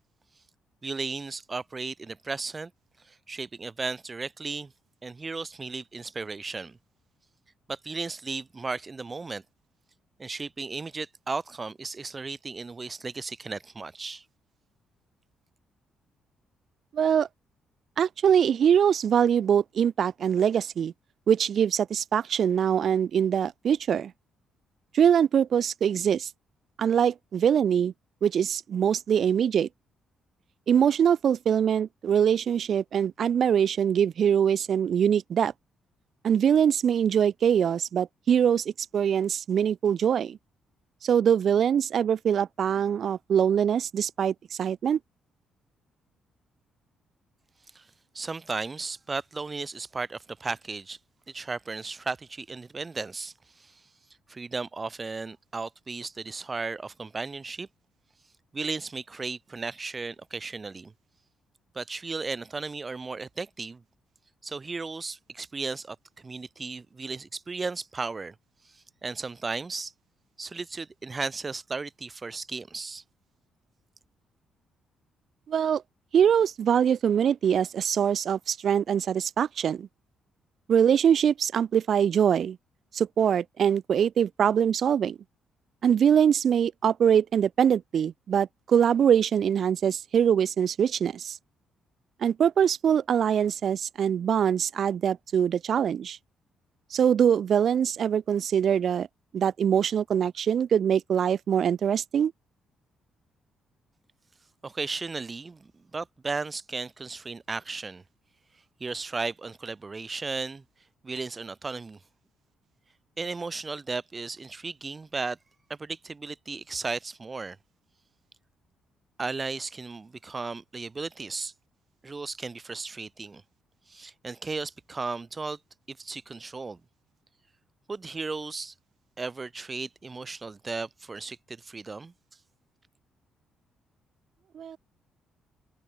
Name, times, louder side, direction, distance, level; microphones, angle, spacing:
voice 1, 0.8-2.7 3.0-4.7 5.0-6.8 7.7-9.4 10.2-14.2 47.7-47.9 48.1-51.0 51.3-53.8 54.3-57.7 58.5-60.9 61.7-63.8 64.4-68.3 68.6-69.9 70.4-73.0 104.6-108.0 108.8-110.6 111.0-112.0 113.2-115.4 115.7-117.6 119.2-121.5 122.0-123.4 123.9-125.6 125.9-126.8 127.9-128.7 129.2-132.1, right 4 dB, 30° right, 8.0 m, -35 dB
voice 2, 16.9-17.3 18.0-20.9 21.3-24.1 24.9-26.3 26.8-27.9 28.2-29.7 30.7-35.5 36.2-40.4 41.0-45.0 75.5-75.8 76.1-79.9 80.7-82.6 82.9-85.2 85.8-91.4 92.2-96.2 96.9-99.1 99.3-102.3 134.5-134.8, right 8 dB, 60° right, 4.5 m, -23 dB
cardioid pair, 90°, 0 cm